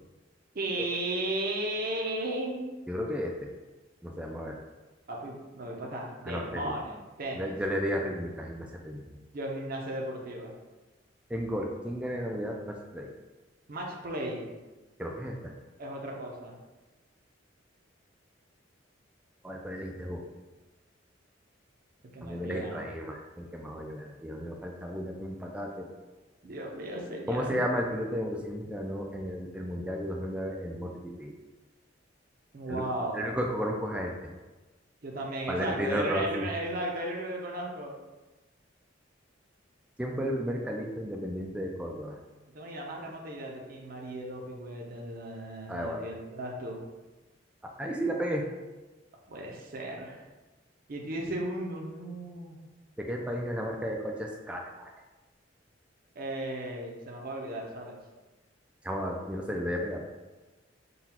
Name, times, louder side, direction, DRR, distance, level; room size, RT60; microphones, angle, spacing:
voice 1, 0.5-2.8 5.1-7.5 9.3-10.5 13.7-14.5 15.8-16.5 22.1-22.8 26.4-27.6 32.5-33.3 35.0-38.0 42.5-46.8 49.3-50.2 50.9-52.6 56.2-58.0, right 1 dB, 50° right, -1 dB, 0.6 m, -35 dB
voice 2, 2.9-3.5 4.0-4.6 6.2-6.8 7.3-9.1 11.3-13.1 15.0-15.5 19.4-20.2 22.2-25.9 27.3-31.3 32.7-32.8 33.1-34.3 35.5-36.5 40.0-42.2 45.7-46.0 47.8-48.5 53.0-54.9 58.8-60.2, equal, 5° right, 0 dB, 0.3 m, -33 dB
3.9 x 2.3 x 4.2 m, 1.2 s
head